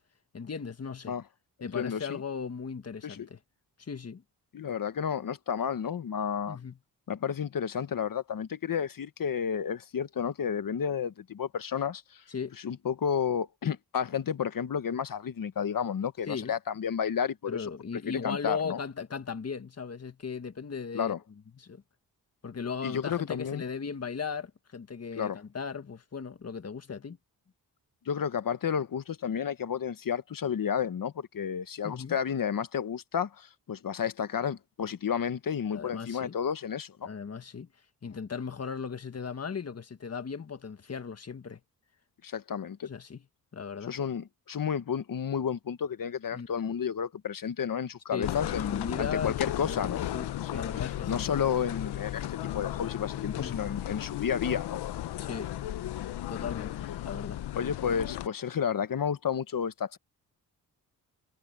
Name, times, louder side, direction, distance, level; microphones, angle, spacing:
voice 1, 0.3-1.1 1.6-3.4 3.8-4.2 6.5-6.8 12.3-12.5 16.2-16.5 17.5-21.1 21.6-21.8 22.4-27.2 31.8-32.2 35.7-36.3 37.0-37.7 38.0-41.6 42.8-43.2 43.5-44.0 46.3-46.5 48.1-50.3 50.5-51.3 53.1-53.7 55.2-55.5 56.3-57.4, left 6 dB, 40° left, 1.6 m, -37 dB
voice 2, 1.6-2.2 3.0-3.3 4.5-6.6 7.1-12.2 12.6-17.7 18.1-18.8 20.9-21.2 22.8-23.6 25.2-25.4 28.0-37.1 42.2-42.9 43.9-50.0 50.5-50.6 51.1-54.8 57.5-60.0, left 7 dB, 60° left, 1.5 m, -31 dB
sound 1, 48.2-58.3, left 13 dB, 85° left, 0.8 m, -35 dB
cardioid pair, 75°, 39 cm